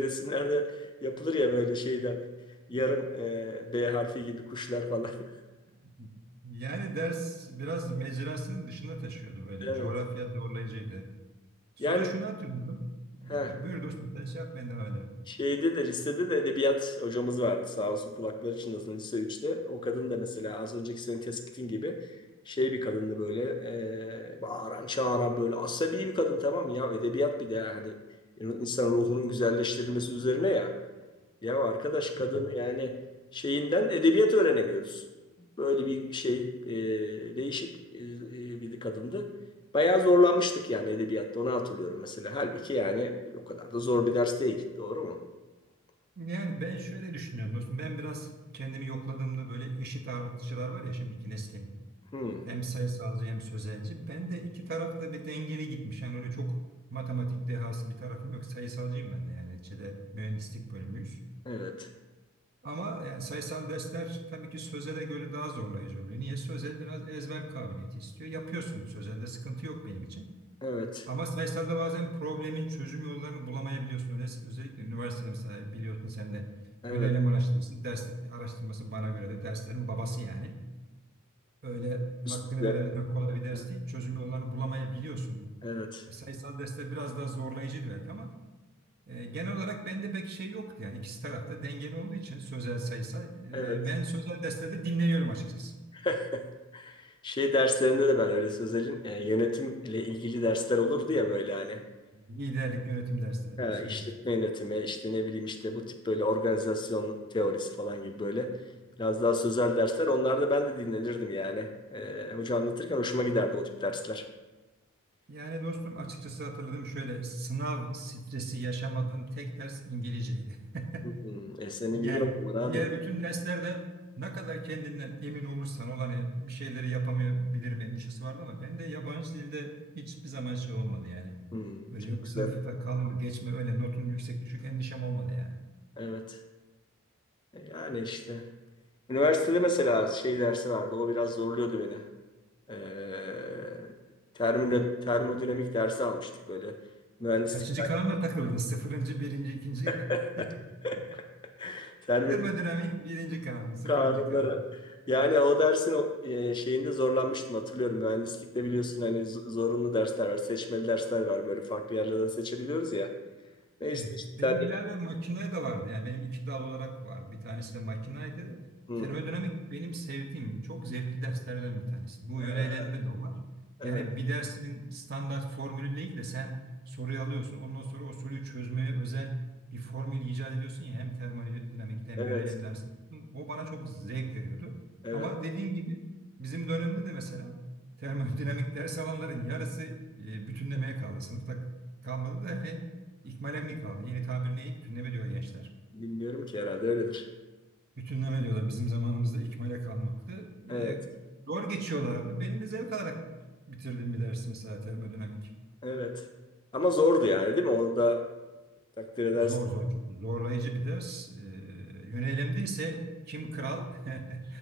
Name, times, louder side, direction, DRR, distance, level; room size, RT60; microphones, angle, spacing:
voice 1, 0.0-2.2 2.7-5.2 9.6-9.9 11.8-12.1 13.3-13.6 15.3-22.0 22.5-27.9 28.4-30.7 31.4-32.9 33.3-35.0 35.6-39.3 39.7-45.2 52.1-52.4 61.5-61.9 70.6-71.1 76.8-77.1 82.3-82.4 82.6-82.7 83.5-83.6 85.6-86.0 93.5-93.8 95.9-96.4 96.7-97.0 97.2-101.8 103.6-108.5 109.0-114.2 121.2-122.8 131.5-131.9 132.3-132.5 136.0-136.4 137.5-138.4 139.1-142.0 142.7-143.9 144.4-146.7 147.2-147.9 149.9-150.5 150.8-151.2 151.6-152.4 153.9-163.1 163.8-164.6 168.9-169.1 172.4-172.9 173.8-174.0 182.2-182.5 185.0-185.3 195.9-197.3 200.7-200.9 205.8-206.1 206.7-208.2 209.0-209.5, left 2 dB, 20° left, 6 dB, 0.4 m, -29 dB
voice 2, 6.4-11.1 11.8-12.9 13.1-15.1 32.2-32.4 46.2-51.7 52.5-56.6 56.9-61.2 62.6-70.3 71.1-76.5 76.9-80.5 81.6-85.5 86.1-88.3 89.1-95.7 102.1-104.0 115.3-121.1 121.9-122.3 122.7-123.8 124.2-131.4 131.9-135.6 147.5-149.9 150.4-150.5 152.2-154.5 163.9-164.1 164.4-168.6 169.0-173.3 173.8-176.6 176.9-179.3 179.7-182.8 183.1-184.7 185.1-186.0 186.4-187.5 188.0-191.7 192.0-192.8 193.2-195.7 198.0-201.0 201.5-203.2 203.7-205.4 209.3-214.6, right 2 dB, 45° right, 5 dB, 0.8 m, -35 dB
8.0 x 5.9 x 3.8 m, 1.2 s
head